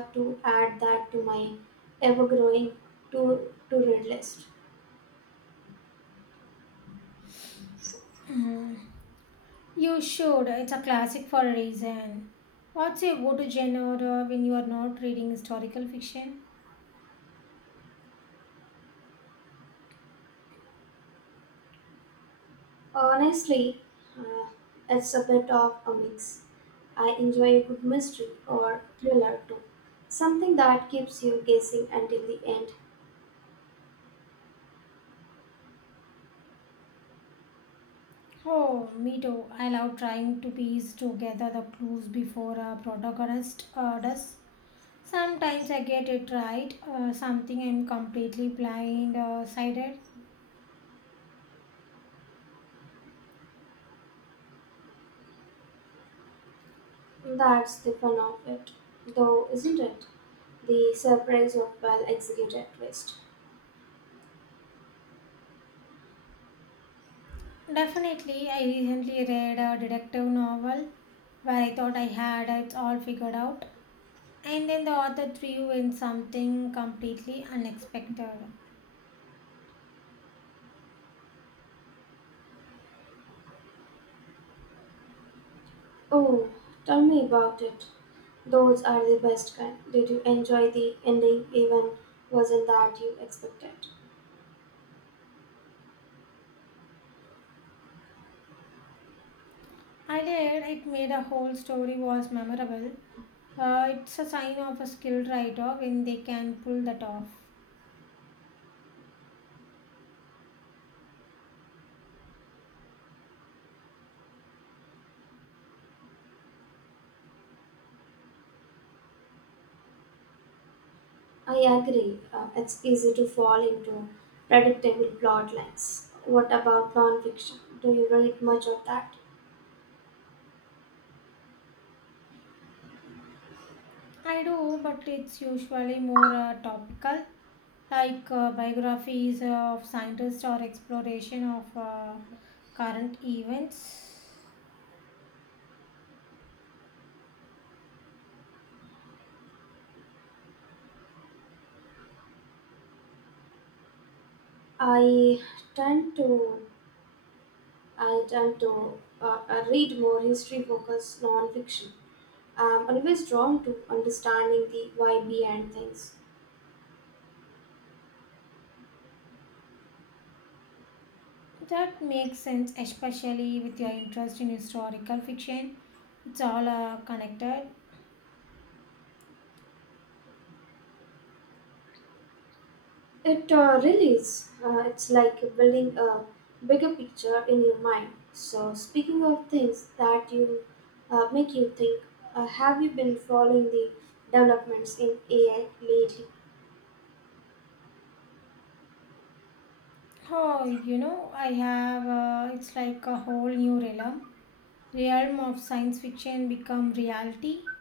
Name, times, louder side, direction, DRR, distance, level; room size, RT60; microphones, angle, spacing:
voice 1, 0.0-1.5 2.0-2.7 3.1-4.3 7.8-7.9 22.9-23.7 24.2-24.5 24.9-26.1 27.0-29.6 30.2-32.6 57.2-58.6 59.2-59.9 60.7-63.0 86.1-86.5 86.9-87.7 88.5-91.9 92.3-93.1 121.5-124.0 124.5-125.7 126.3-127.5 127.8-129.0 136.2-136.3 154.8-156.6 158.0-158.9 159.2-161.8 162.6-165.9 183.2-186.2 186.7-186.9 187.2-188.1 188.4-190.6 191.1-192.0 192.3-193.9 194.3-196.1, right 5 dB, 35° right, 6 dB, 0.4 m, -24 dB
voice 2, 6.9-8.0 8.3-8.8 9.8-12.2 12.7-16.4 38.4-44.3 45.1-50.0 67.7-70.8 71.4-73.6 74.4-78.5 100.1-102.9 103.6-107.2 134.2-137.2 137.9-142.2 142.4-144.4 171.7-175.7 176.3-177.7 200.2-204.2 204.9-207.6, left 6 dB, 70° left, 7 dB, 0.5 m, -30 dB
2.9 x 2.8 x 2.3 m, 0.36 s
wide cardioid pair, 115°, 41 cm